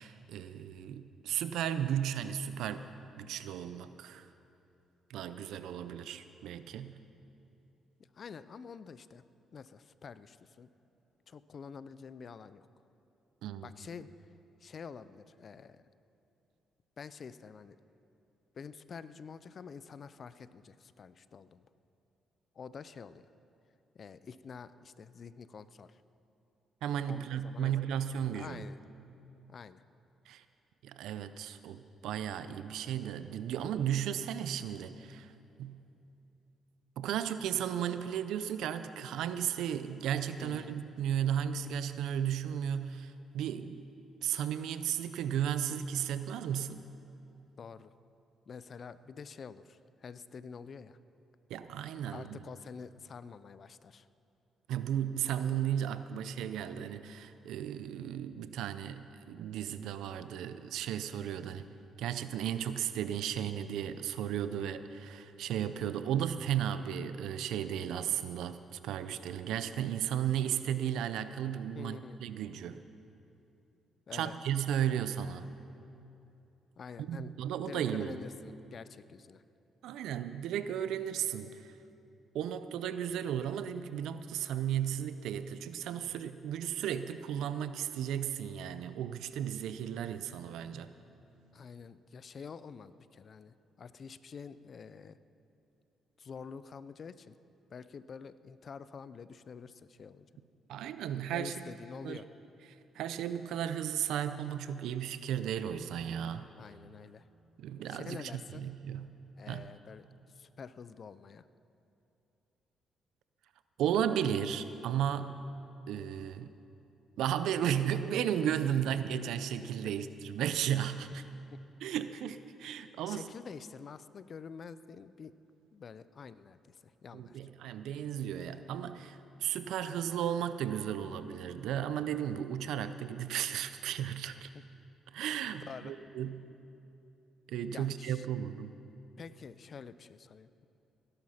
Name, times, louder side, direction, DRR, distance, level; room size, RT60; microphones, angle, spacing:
voice 1, 0.0-2.9 3.2-4.3 5.1-7.0 13.4-13.7 26.8-28.6 30.3-30.4 30.8-35.3 35.6-35.8 37.0-43.9 44.2-46.8 51.5-52.4 54.7-61.7 62.0-72.8 74.1-75.5 77.1-78.1 79.8-81.7 82.3-90.9 100.7-101.6 102.0-102.2 102.9-106.5 107.6-109.1 109.5-109.6 113.8-115.4 115.9-116.5 117.2-121.2 121.8-123.2 127.1-134.5 135.1-136.5 137.5-138.7, right 9 dB, 85° right, 12 dB, 0.6 m, -34 dB
voice 2, 8.0-9.2 9.5-10.7 11.3-12.7 13.6-14.1 14.6-15.8 17.0-17.8 18.5-21.7 22.5-23.3 23.9-26.0 27.0-27.7 28.3-28.8 29.5-29.8 40.4-40.8 47.6-47.9 48.5-51.0 52.0-54.1 71.7-72.2 74.1-74.3 76.8-77.3 77.7-79.4 91.5-95.2 96.2-97.4 97.7-100.3 101.3-102.3 106.6-107.3 107.9-108.6 109.4-111.4 123.1-125.3 125.7-127.4 134.3-134.4 135.2-135.4 135.7-135.9 137.7-138.3 139.2-140.6, left 6 dB, 50° left, 15 dB, 0.5 m, -48 dB
16.5 x 11.0 x 5.7 m, 2.8 s
cardioid pair, 90°, 0 cm